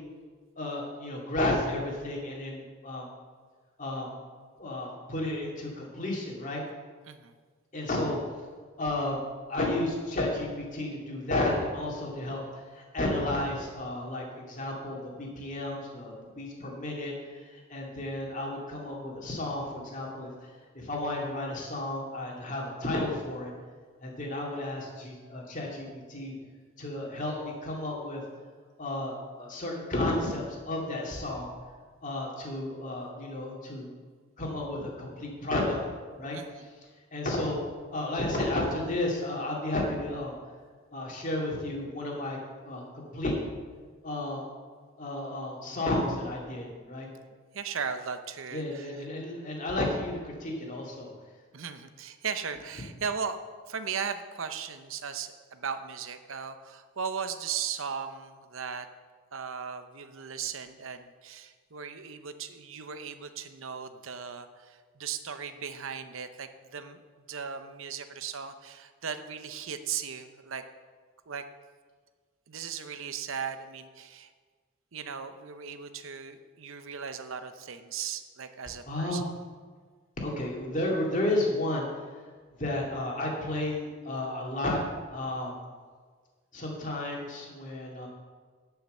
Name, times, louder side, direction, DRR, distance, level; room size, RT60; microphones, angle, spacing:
voice 1, 0.6-3.1 3.8-4.1 4.6-6.6 7.7-8.2 8.8-9.2 9.5-23.5 24.0-26.3 26.8-28.2 28.8-31.5 32.0-33.9 34.4-35.8 36.2-36.4 37.1-37.6 37.9-40.4 40.9-43.4 44.0-44.5 45.0-47.1 48.5-51.1 78.9-79.2 80.2-81.9 82.6-84.8 85.1-85.6 86.5-88.1, left 1 dB, 35° left, -2 dB, 2.2 m, -32 dB
voice 2, 36.3-36.7 47.5-48.9 51.5-53.4 53.7-58.9 59.3-70.6 71.3-71.4 72.5-74.3 74.9-79.2, right 6 dB, 70° right, 9 dB, 0.7 m, -37 dB
11.5 x 5.8 x 6.5 m, 1.6 s
head